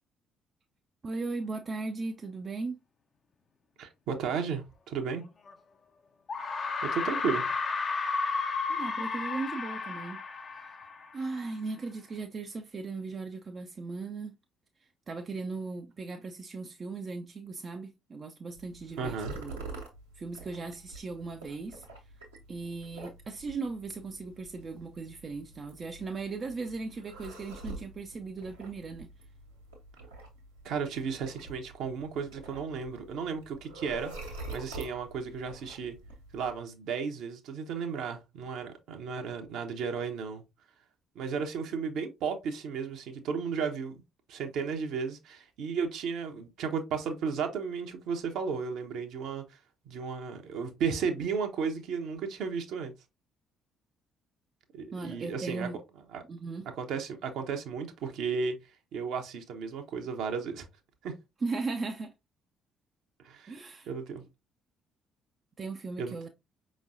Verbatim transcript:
Oi, oi, boa tarde, tudo bem? Boa tarde, tudo bem? Eu tô tranquilo. Ah, por aqui tá bem de boa também. Ai, nem acredito que já é terça-feira, não vejo a hora de acabar a semana. Tava querendo pegar pra assistir uns filmes antigos, sabe? Eu gosto bastante de ver, Aham. tipo, filmes que eu já assisti alguma vez. E assistir de novo, ver se eu consigo perceber alguma coisa diferente e tal. Eu acho que na maioria das vezes a gente vê coisas que a gente não tinha percebido da primeira, né? Cara, eu tive isso recentemente com alguma coisa que eu não lembro. Eu não lembro que- o que que era, mas assim, é uma coisa que eu já assisti, sei lá, umas dez vezes. Tô tentando lembrar. Não era, não era nada de herói, não. Mas era assim um filme bem pop assim mesmo, assim, que todo mundo já viu centenas de vezes. E eu tinha, tinha passado por exatamente o que você falou. Eu lembrei de uma, de uma, eu percebi uma coisa que eu nunca tinha visto antes. Mano, E, e, eu assim, tenho. aco- a- Uhum. acontece, acontece muito porque eu assisto a mesma coisa várias vezes. Eu não tenho. Tem um filme que eu eu não- lembro.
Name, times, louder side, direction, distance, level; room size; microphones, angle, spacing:
voice 1, 1.0-2.8 8.7-10.8 11.1-14.3 15.1-19.6 20.2-21.9 22.5-29.1 54.9-55.8 56.3-56.7 61.4-62.1 63.5-63.9 65.6-66.3, right 3 dB, 35° right, 0.5 m, -37 dB
voice 2, 3.8-5.2 6.6-7.5 19.0-19.3 30.6-34.1 34.5-36.0 36.3-40.4 41.1-43.9 44.3-49.6 49.9-52.9 54.7-55.7 56.1-56.2 56.8-58.6 58.9-60.7 61.0-61.1 63.2-63.6 63.9-64.2 66.0-66.2, right 6 dB, 60° right, 0.8 m, -34 dB
sound 1, 5.5-5.6 6.3-11.5, left 4 dB, 40° left, 0.5 m, -33 dB
sound 2, 18.5-36.6, right 2 dB, 80° right, 1.2 m, -47 dB
5.2 x 3.1 x 2.5 m
figure-of-eight pair, 45°, 0 cm